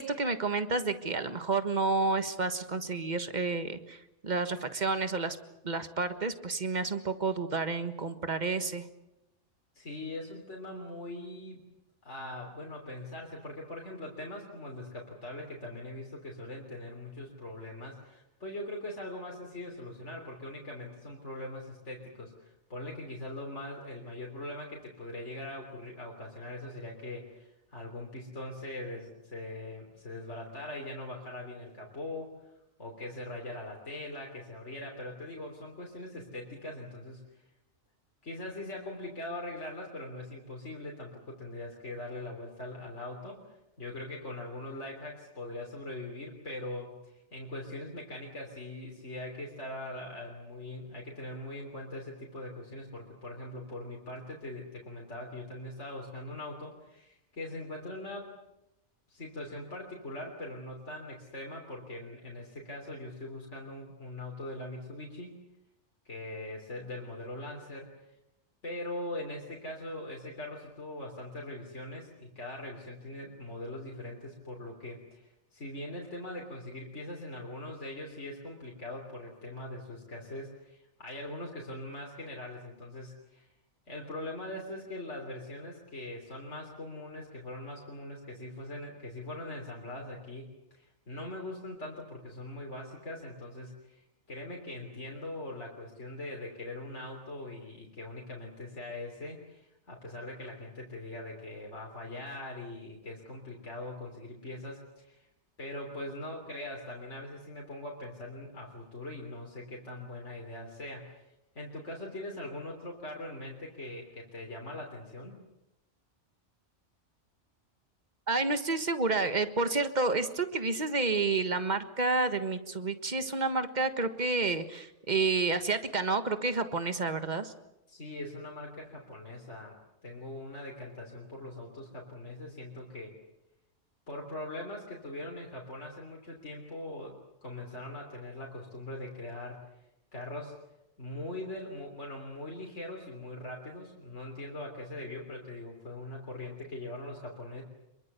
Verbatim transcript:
esto que me comentas de que a lo mejor no es fácil conseguir eh, las refacciones o las, las partes, pues sí me hace un poco dudar en comprar ese. Sí, es un tema muy, ah, bueno, a pensarse, porque por ejemplo, temas como el descapotable, que también he visto que suelen tener muchos problemas, pues yo creo que es algo más sencillo de solucionar, porque únicamente son problemas estéticos. Ponle que quizás lo más, el mayor problema que te podría llegar a ocurrir, a ocasionar eso sería que algún pistón se, des- se, se desbaratara y ya no bajara bien el capó, o que se rayara la tela, que se abriera, pero te digo, son cuestiones estéticas, entonces quizás sí sea complicado arreglarlas, pero no es imposible, tampoco tendrías que darle la vuelta al, al auto. Yo creo que con algunos life hacks podrías sobrevivir, pero en cuestiones mecánicas sí, sí hay que estar a- a muy, hay que tener muy en cuenta ese tipo de cuestiones, porque por ejemplo, por mi parte te, te comentaba que yo también estaba buscando un auto que se encuentra en una situación particular, pero no tan extrema, porque en, en este caso yo estoy buscando un, un auto de la Mitsubishi, que es el del modelo Lancer, pero en este caso ese carro sí tuvo bastantes revisiones y cada revisión tiene modelos diferentes, por lo que si bien el tema de conseguir piezas en algunos de ellos sí es complicado por el tema de su escasez, hay algunos que son más generales, entonces el problema de esto es que las versiones que son más comunes, que fueron más comunes, que sí fuesen, que sí fueron ensambladas aquí, no me gustan tanto porque son muy básicas, entonces créeme que entiendo la cuestión de, de querer un auto y, y que únicamente sea ese, a pesar de que la gente te diga de que va a fallar y que es complicado conseguir piezas, pero pues no creas, también a veces sí me pongo a pensar en- a futuro y no sé qué tan buena idea sea. ¿En tu caso tienes algún otro carro en mente que, que te llama la atención? Ay, no estoy segura. Eh, por cierto, esto que dices de la marca de Mitsubishi es una marca, creo que eh, asiática, ¿no? Creo que japonesa, ¿verdad? Sí, es una marca japonesa. Tengo una decantación por los autos japoneses. Siento que por problemas que tuvieron en Japón hace mucho tiempo, comenzaron a tener la costumbre de crear carros muy del, mu- bueno, muy ligeros y muy rápidos. No entiendo a qué se debió, pero te digo, fue una corriente que llevaron los japoneses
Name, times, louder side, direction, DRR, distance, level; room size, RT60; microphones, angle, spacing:
voice 1, 0.0-5.4 5.6-8.8 118.3-127.5, right 3 dB, 40° right, 9 dB, 1.7 m, -30 dB
voice 2, 9.8-11.6 12.0-32.4 32.8-37.5 38.2-58.4 59.1-65.3 66.1-68.0 68.6-83.5 83.9-105.3 105.6-115.4 127.9-129.8 130.0-133.2 134.1-139.7 140.1-140.6 141.0-147.6, left 1 dB, 80° left, -1 dB, 3.8 m, -41 dB
26.5 x 23.0 x 6.9 m, 0.89 s
omnidirectional pair, 1.2 m